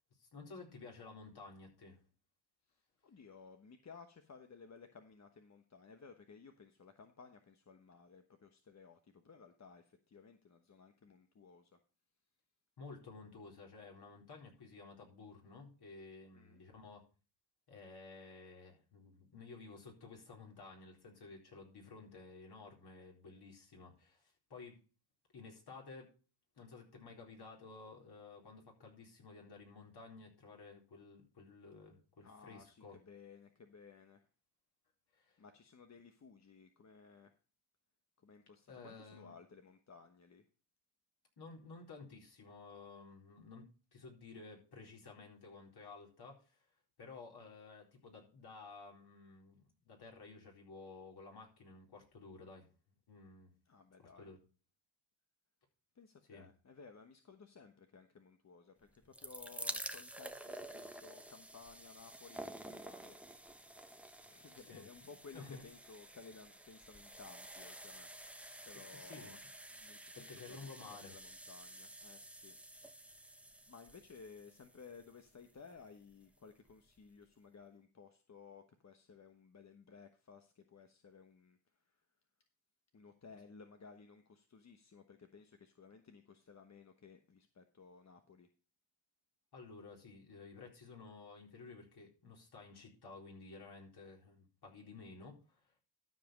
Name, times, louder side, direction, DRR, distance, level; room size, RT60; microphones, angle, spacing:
voice 1, 0.2-2.0 12.8-17.0 17.7-24.8 25.3-26.1 26.6-33.0 35.1-35.4 38.7-39.4 41.4-46.6 47.0-52.7 53.1-53.5 54.2-54.4 56.3-56.5 64.5-65.7 68.7-69.4 70.1-71.2 89.5-95.7, left 4 dB, 55° left, -1 dB, 4.2 m, -54 dB
voice 2, 2.7-11.8 16.3-16.6 32.2-34.2 35.4-37.3 38.2-40.4 53.7-54.3 55.9-63.7 64.2-68.1 68.6-69.4 69.8-70.7 71.0-72.6 73.7-81.6 81.9-82.0 82.9-88.5, left 5 dB, 35° left, 6 dB, 1.1 m, -57 dB
sound 1, 58.9-75.9 76.7-76.8 77.0-77.1, right 1 dB, 5° right, 0.9 m, -50 dB
13.0 x 5.1 x 5.2 m, 0.36 s
cardioid pair, 75°, 47 cm